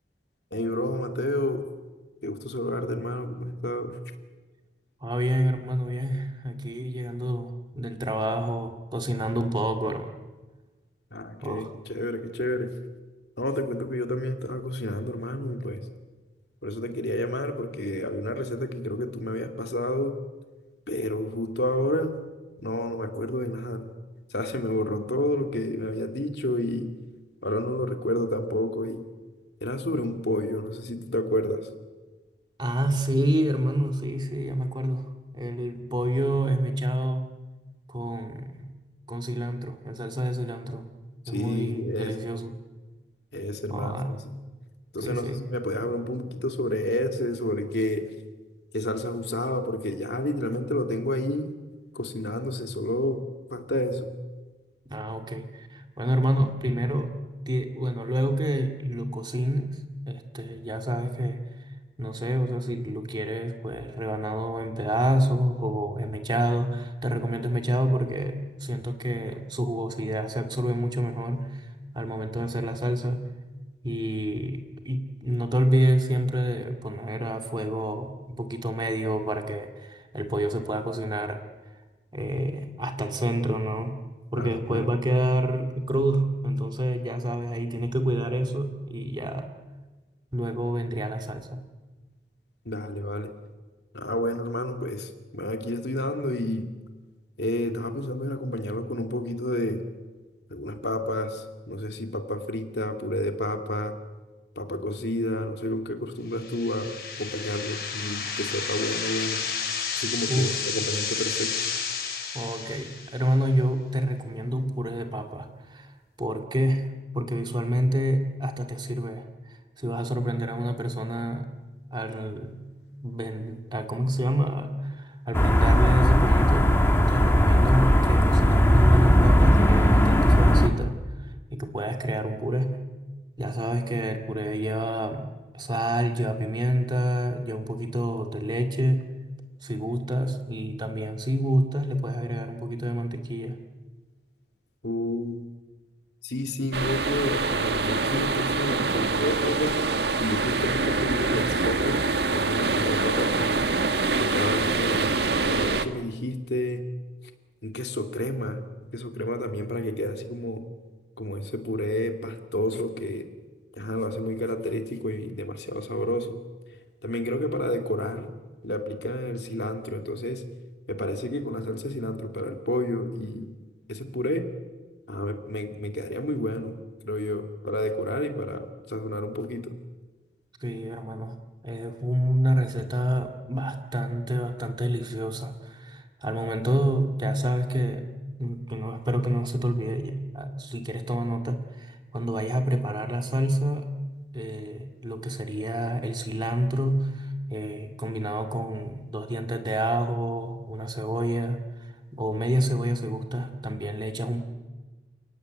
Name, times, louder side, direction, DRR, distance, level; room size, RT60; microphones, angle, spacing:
voice 1, 0.5-1.6 2.2-3.9 11.1-12.7 13.4-15.8 16.6-20.2 20.9-22.2 22.6-23.9 24.3-26.9 27.4-29.0 29.6-31.7 41.3-42.3 43.3-44.4 44.9-48.0 48.7-51.5 51.9-53.2 53.5-54.1 84.4-84.9 92.6-93.3 93.9-96.7 97.4-99.8 100.5-103.9 104.6-109.5 110.0-111.5 127.4-127.6 144.8-145.4 146.2-149.8 150.2-152.0 152.3-153.6 154.2-156.9 157.6-158.6 158.9-160.6 161.2-163.3 163.7-166.3 167.0-168.3 168.6-170.4 170.9-173.5 173.9-174.5 175.1-176.7 177.0-179.7, left 1 dB, 80° left, 6 dB, 2.6 m, -30 dB
voice 2, 5.0-10.1 11.4-11.7 32.6-35.1 35.3-37.3 37.9-38.7 39.1-40.8 41.3-42.6 43.7-44.2 45.0-45.4 54.9-57.2 57.5-61.4 62.0-73.3 73.8-81.4 82.1-84.0 84.3-89.5 90.3-91.6 110.3-110.5 112.3-115.9 116.2-121.5 121.9-126.8 127.1-132.8 133.4-139.1 139.6-143.6 180.6-181.4 181.6-188.1 188.4-193.9 194.3-204.4, equal, 25° right, 6 dB, 2.1 m, -28 dB
sound 1, 106.3-113.3, left 6 dB, 65° left, 6.4 m, -31 dB
sound 2, 125.3-130.7, equal, 15° left, 2.1 m, -18 dB
sound 3, 146.7-155.8, right 3 dB, 75° right, 1.5 m, -25 dB
30.0 x 18.0 x 9.2 m, 1.3 s
head